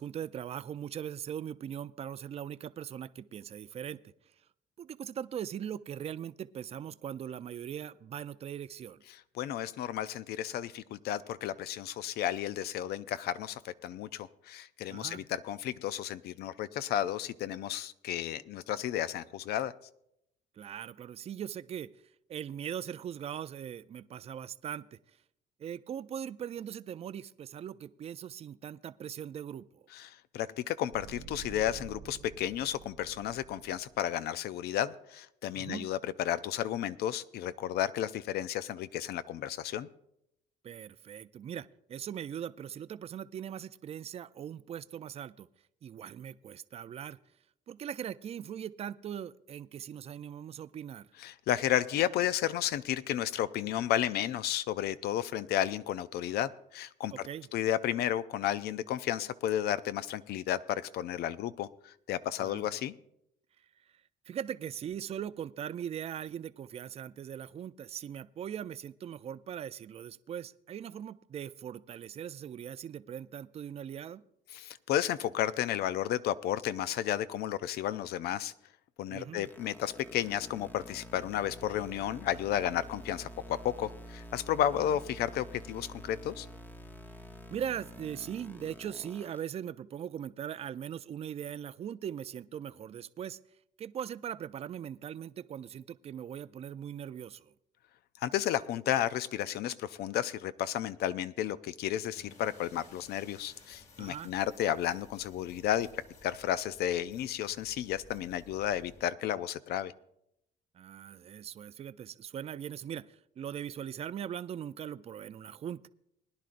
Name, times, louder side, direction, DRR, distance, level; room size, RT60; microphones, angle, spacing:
voice 1, 0.0-4.1 4.8-9.0 14.9-15.2 20.6-21.9 22.3-25.0 25.6-29.8 35.5-35.9 40.6-45.5 45.8-47.2 47.7-51.1 57.1-57.5 62.4-62.7 64.3-74.2 79.1-79.5 87.5-93.4 93.8-97.5 104.0-104.3 110.7-115.9, right 9 dB, 35° right, 15 dB, 0.4 m, -40 dB
voice 2, 9.3-19.7 29.9-39.9 51.2-57.2 57.5-62.9 74.5-78.5 79.0-86.5 98.2-109.9, left 11 dB, 70° left, 15 dB, 0.5 m, -33 dB
sound 1, 30.9-34.0, right 6 dB, 70° right, 0.7 m, -49 dB
sound 2, 79.4-89.4, left 1 dB, 10° left, 0.7 m, -48 dB
sound 3, 102.1-109.0, left 2 dB, 40° left, 2.1 m, -57 dB
20.5 x 10.5 x 2.5 m, 0.78 s
cardioid pair, 110°, 17 cm